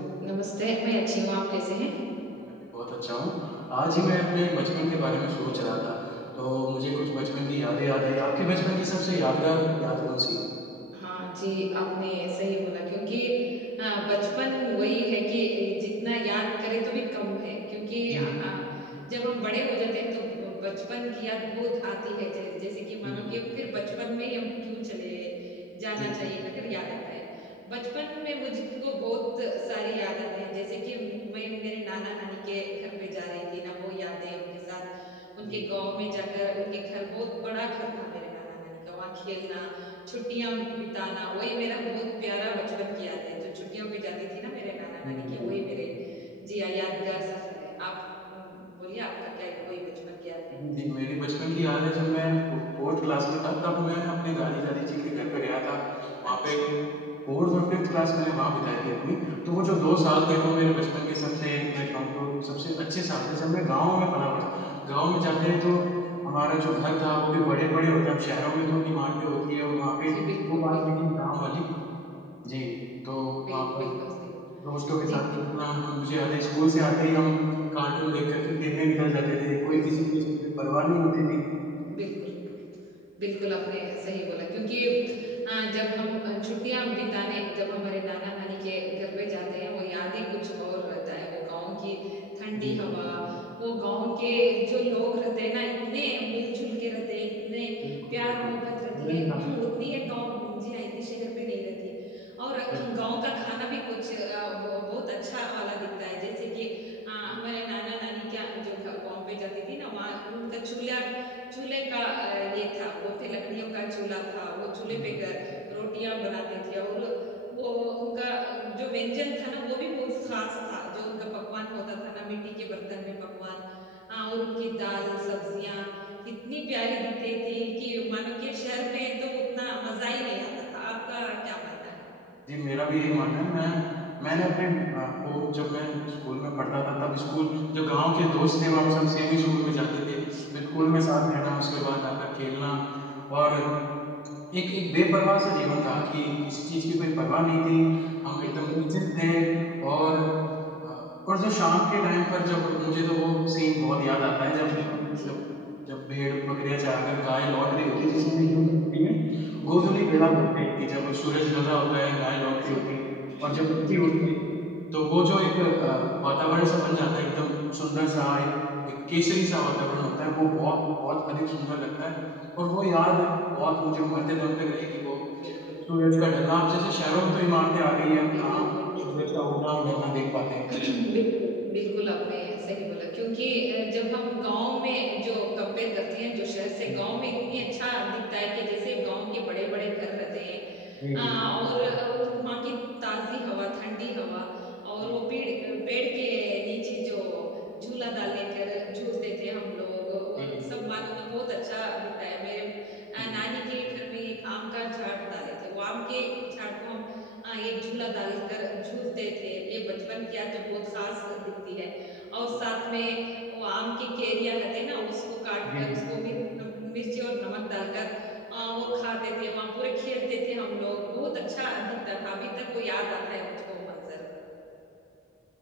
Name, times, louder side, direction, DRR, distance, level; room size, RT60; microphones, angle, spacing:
voice 1, 0.2-2.0 10.9-47.9 48.3-50.6 56.2-56.7 61.7-61.9 63.1-63.2 70.0-70.9 73.4-74.4 75.0-75.2 79.7-80.0 81.9-82.4 83.2-117.1 117.5-123.6 124.1-125.9 126.4-132.0 134.3-134.5 140.2-140.4 140.7-140.9 148.4-148.8 154.7-155.3 157.9-158.8 160.0-160.5 162.6-162.9 163.3-164.3 175.4-175.8 178.3-179.1 180.7-192.7 193.0-197.4 197.7-224.4, right 1 dB, 60° right, -6 dB, 3.2 m, -32 dB
voice 2, 2.4-10.4 18.1-18.3 23.0-23.4 26.0-26.1 35.4-35.6 45.0-45.5 50.5-56.8 57.3-65.9 66.2-70.2 70.5-71.7 72.4-72.8 73.0-73.8 74.6-77.4 77.7-81.4 92.6-92.8 97.8-98.0 98.4-98.5 98.9-99.5 102.7-102.8 114.9-115.0 132.5-143.8 144.5-150.4 150.8-155.4 155.9-163.0 163.4-164.4 164.9-168.5 168.9-172.2 172.6-175.5 175.9-178.7 179.0-180.6 186.9-187.0 191.0-191.4 195.0-195.1 200.4-200.7 203.2-203.4 215.7-216.0, equal, 10° left, -7 dB, 2.3 m, -26 dB
21.0 x 9.3 x 3.9 m, 2.9 s
head